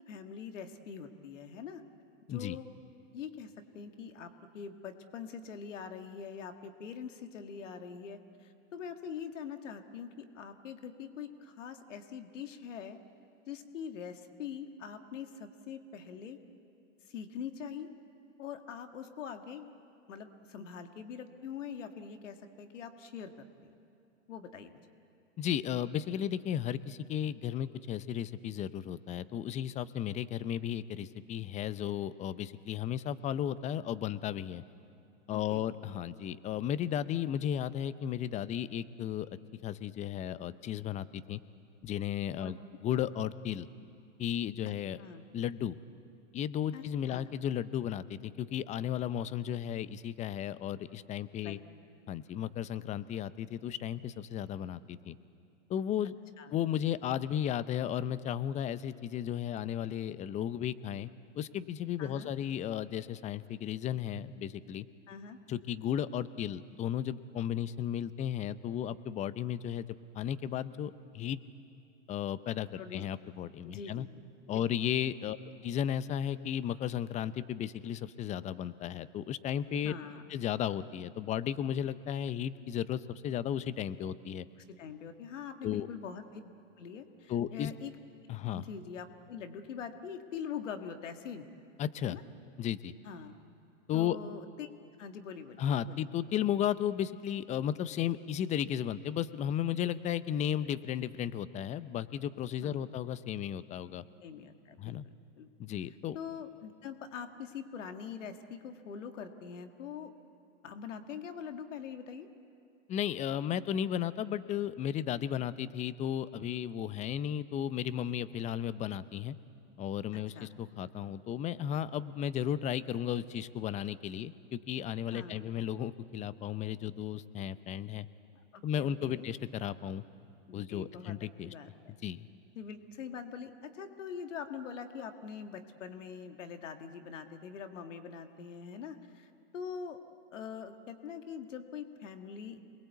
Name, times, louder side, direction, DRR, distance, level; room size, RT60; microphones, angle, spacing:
voice 1, 0.1-1.8 2.3-2.7 3.1-13.0 13.5-16.4 17.1-17.9 18.4-19.7 20.1-23.8 24.3-24.8 35.3-35.6 42.4-42.6 44.7-45.2 46.7-47.3 51.4-51.6 56.4-56.5 62.0-62.3 65.1-65.4 72.8-73.0 73.6-74.1 74.5-74.7 79.8-80.2 84.6-86.4 86.8-87.9 88.5-91.5 92.1-92.2 93.0-93.3 93.9-94.7 95.0-95.6 95.9-96.0 102.6-102.8 104.2-105.0 105.4-105.5 106.1-110.1 110.6-112.3 120.3-120.5 125.1-125.5 128.3-129.3 130.5-131.7 132.6-140.0 140.3-142.6, left 7 dB, 75° left, 7 dB, 1.8 m, -43 dB
voice 2, 25.4-34.6 35.3-39.3 39.6-41.4 41.8-43.7 44.2-45.0 45.3-45.8 46.3-51.6 52.1-55.2 55.7-56.2 56.5-61.1 61.4-64.9 65.5-69.9 70.1-71.4 72.1-74.1 74.5-75.4 75.6-79.9 80.3-84.5 85.6-85.9 87.3-87.7 88.3-88.6 91.8-92.2 92.6-92.9 93.9-94.2 95.6-104.0 104.8-105.1 105.6-106.2 112.9-119.4 119.8-128.1 128.6-130.0 130.5-131.5 132.0-132.3, left 10 dB, 20° left, 15 dB, 0.6 m, -34 dB
28.0 x 21.0 x 8.2 m, 2.6 s
hypercardioid pair, 120°, 37 cm